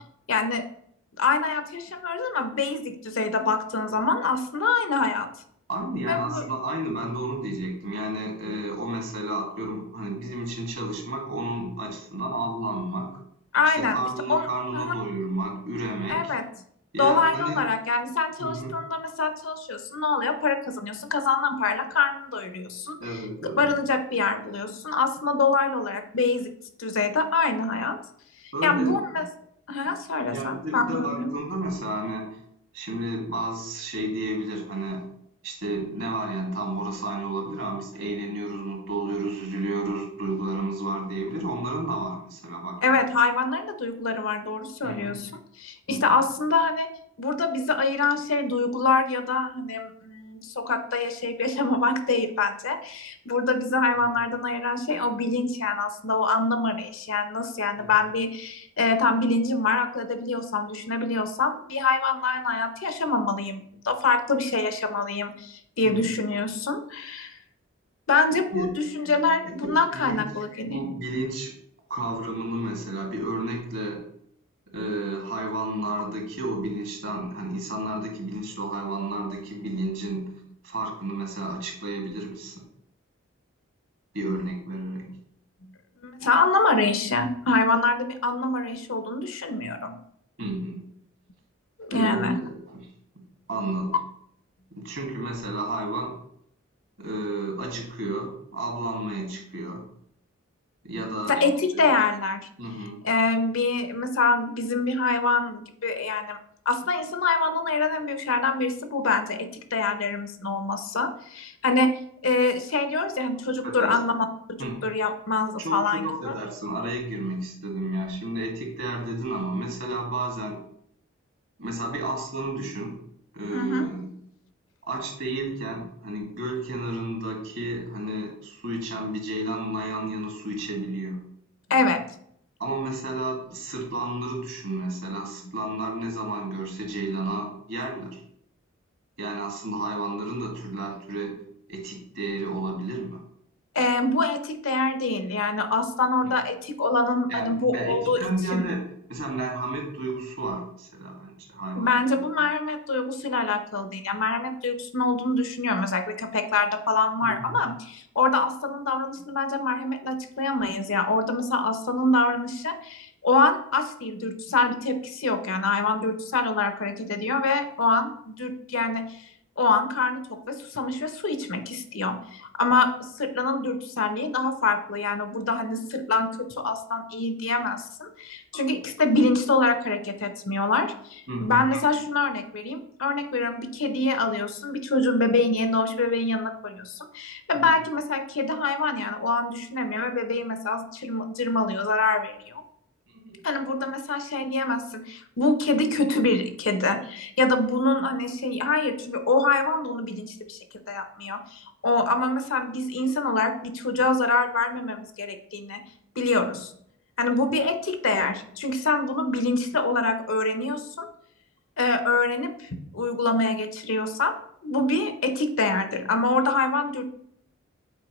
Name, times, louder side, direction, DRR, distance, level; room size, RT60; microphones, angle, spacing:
voice 1, 0.3-0.6 1.2-5.3 6.1-6.5 13.5-14.0 14.3-14.5 14.7-14.9 16.1-16.4 17.0-23.0 23.6-26.5 26.8-28.0 28.6-29.3 29.7-31.3 33.3-33.5 42.8-45.3 45.6-46.9 47.2-67.4 68.1-70.8 86.0-90.0 91.8-92.4 101.3-102.5 103.0-106.4 106.7-111.9 112.2-116.3 123.5-123.9 131.7-132.0 143.7-148.2 148.5-148.7 151.7-169.1 169.6-192.6 193.4-200.6 200.9-205.8 206.2-206.7 207.2-211.1 211.8-214.3 214.6-217.1, left 3 dB, 75° left, 8 dB, 0.7 m, -25 dB
voice 2, 5.7-13.2 13.7-16.3 16.9-17.6 18.4-18.7 23.0-23.7 28.5-29.0 30.3-32.4 32.7-35.1 35.4-42.8 44.8-45.2 45.9-46.1 57.8-57.9 65.8-66.1 68.5-68.8 69.6-70.3 70.6-71.5 71.9-74.0 74.7-80.3 80.6-82.6 84.1-85.1 90.4-90.8 91.9-92.9 93.2-94.0 94.7-96.2 97.0-99.9 100.8-101.4 101.7-101.8 102.6-103.0 113.6-114.0 114.6-114.7 115.6-120.6 121.6-123.0 123.3-124.1 124.8-131.2 132.6-138.2 139.2-141.4 141.7-143.2 146.2-146.4 147.3-148.8 149.1-152.0 157.2-157.6 181.3-181.7 187.6-187.7 193.1-193.4, right 2 dB, 65° right, 0 dB, 1.9 m, -31 dB
7.9 x 4.4 x 3.1 m, 0.67 s
head